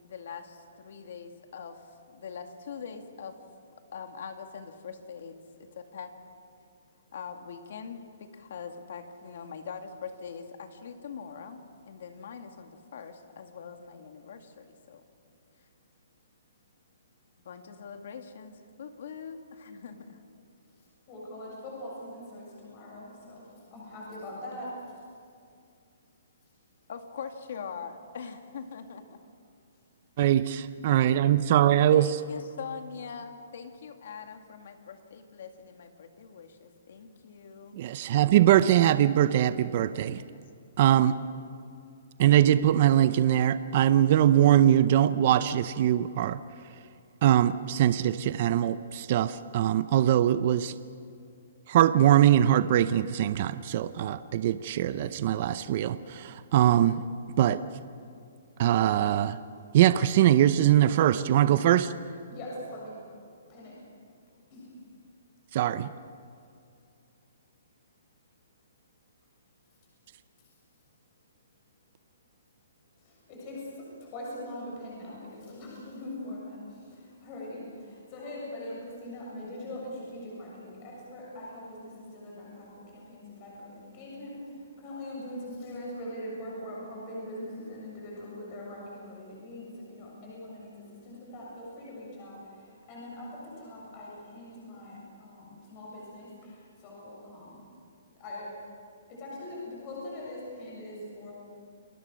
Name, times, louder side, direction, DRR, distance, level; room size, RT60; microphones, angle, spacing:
voice 1, 0.0-3.4 3.9-6.1 7.1-15.0 15.6-15.7 17.4-20.2 26.9-29.2 31.9-37.8 40.2-40.4, left 6 dB, 55° left, 6 dB, 2.1 m, -42 dB
voice 2, 21.1-24.9 62.3-63.0 63.5-63.8 64.5-64.6 73.0-97.6 98.2-98.6 99.1-101.3, left 1 dB, 25° left, -4 dB, 7.1 m, -42 dB
voice 3, 30.2-32.1 37.7-40.2 40.8-41.2 42.2-46.4 47.2-50.7 51.7-57.0 57.4-57.6 58.6-59.4 59.7-61.9 65.5-65.9, right 11 dB, 35° right, 13 dB, 0.6 m, -22 dB
29.0 x 20.0 x 6.4 m, 2.4 s
hypercardioid pair, 170°, 0 cm